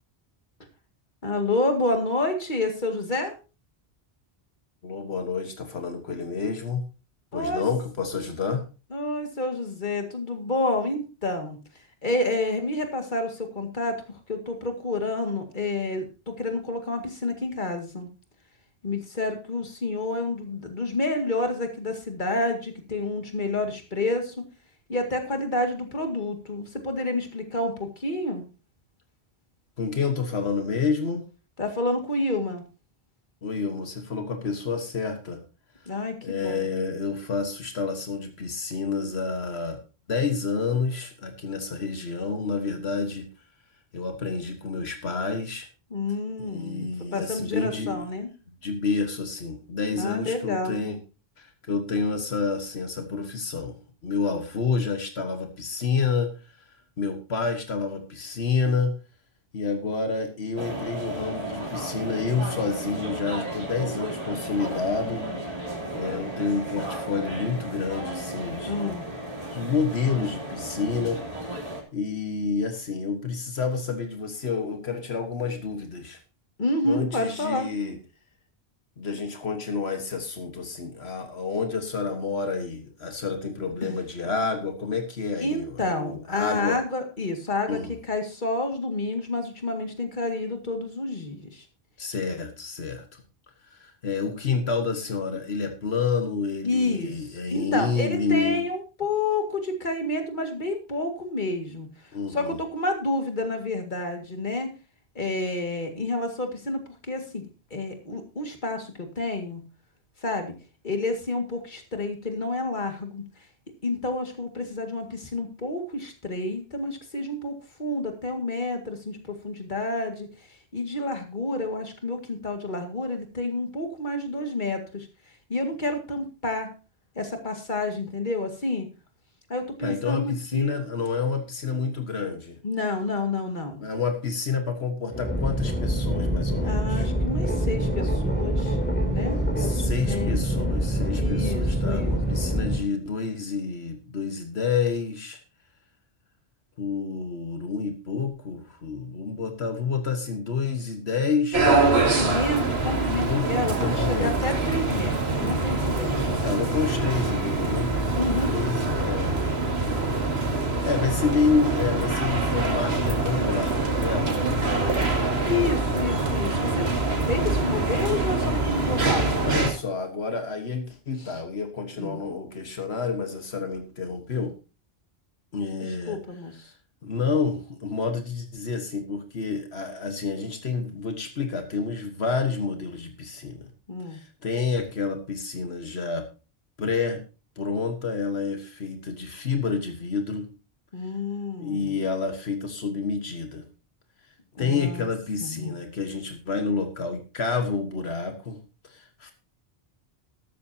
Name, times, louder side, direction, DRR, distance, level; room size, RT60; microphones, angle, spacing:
voice 1, 1.2-3.3 7.3-7.6 8.9-11.6 12.0-18.1 18.8-24.3 24.9-28.4 31.6-32.6 35.9-36.7 45.9-48.3 50.0-50.8 68.6-69.0 76.6-77.7 83.8-84.0 85.4-87.8 88.1-91.6 96.6-101.9 102.3-104.7 105.2-106.8 107.1-107.4 107.7-109.6 110.2-110.5 110.8-113.2 113.8-125.1 125.5-126.7 127.2-128.9 129.5-130.8 132.6-133.8 136.6-138.8 139.1-140.4 141.2-142.5 151.6-156.4 158.2-158.6 165.5-166.9 167.3-169.3 171.2-171.3 172.0-172.2 176.1-176.7 183.9-184.2 190.9-191.9 194.6-195.1 195.4-195.7, left 2 dB, 50° left, 5 dB, 2.3 m, -29 dB
voice 2, 4.8-6.8 7.3-8.7 29.8-31.2 33.4-35.4 36.2-39.8 40.1-43.3 43.9-45.7 46.4-48.0 48.6-51.0 51.4-56.3 57.0-59.0 59.5-65.3 65.9-69.0 69.5-71.2 71.7-76.2 76.8-78.0 79.0-86.8 87.7-88.0 92.0-93.2 93.7-98.6 102.1-102.6 129.8-132.6 133.8-137.1 139.6-145.4 146.8-151.6 153.3-154.4 156.4-158.0 158.5-159.4 160.8-164.4 169.4-174.6 175.5-176.2 177.0-183.7 184.1-186.3 186.8-187.2 187.6-190.5 191.6-193.7 194.5-198.6 198.8-199.3, left 5 dB, 85° left, 6 dB, 1.7 m, -29 dB
sound 1, 60.6-71.8, right 1 dB, 35° right, 3.3 m, -34 dB
sound 2, 135.1-142.8, right 1 dB, 10° left, 3.4 m, -25 dB
sound 3, 151.5-169.7, right 2 dB, 85° right, 2.5 m, -25 dB
13.5 x 13.0 x 2.8 m, 0.32 s
omnidirectional pair, 1.1 m